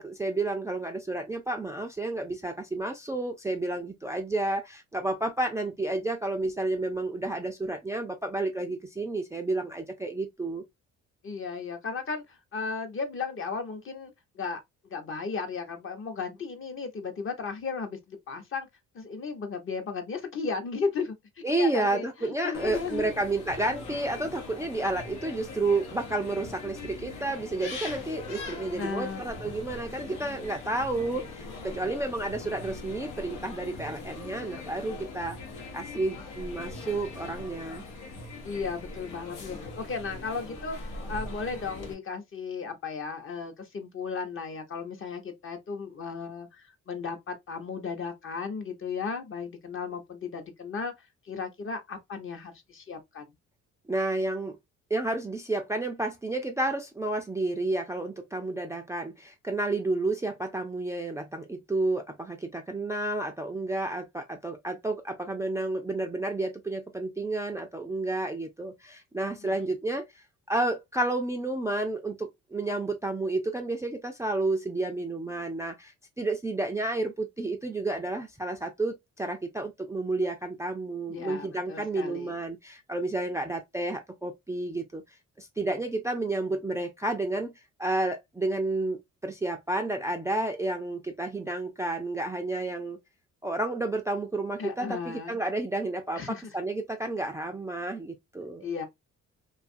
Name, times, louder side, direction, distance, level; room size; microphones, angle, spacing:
voice 1, 0.0-10.6 21.4-35.4 35.7-37.8 53.9-54.6 54.9-85.0 85.4-87.5 87.8-93.0 93.4-98.7, right 2 dB, 10° right, 0.3 m, -31 dB
voice 2, 11.2-18.7 18.9-22.1 22.4-23.1 28.7-29.2 38.4-53.3 69.4-69.7 81.1-82.4 94.6-95.4 96.2-96.4 98.6-98.9, left 5 dB, 45° left, 0.8 m, -35 dB
sound 1, 22.5-41.9, left 3 dB, 90° left, 0.9 m, -41 dB
2.6 x 2.4 x 2.5 m
cardioid pair, 90°, 30 cm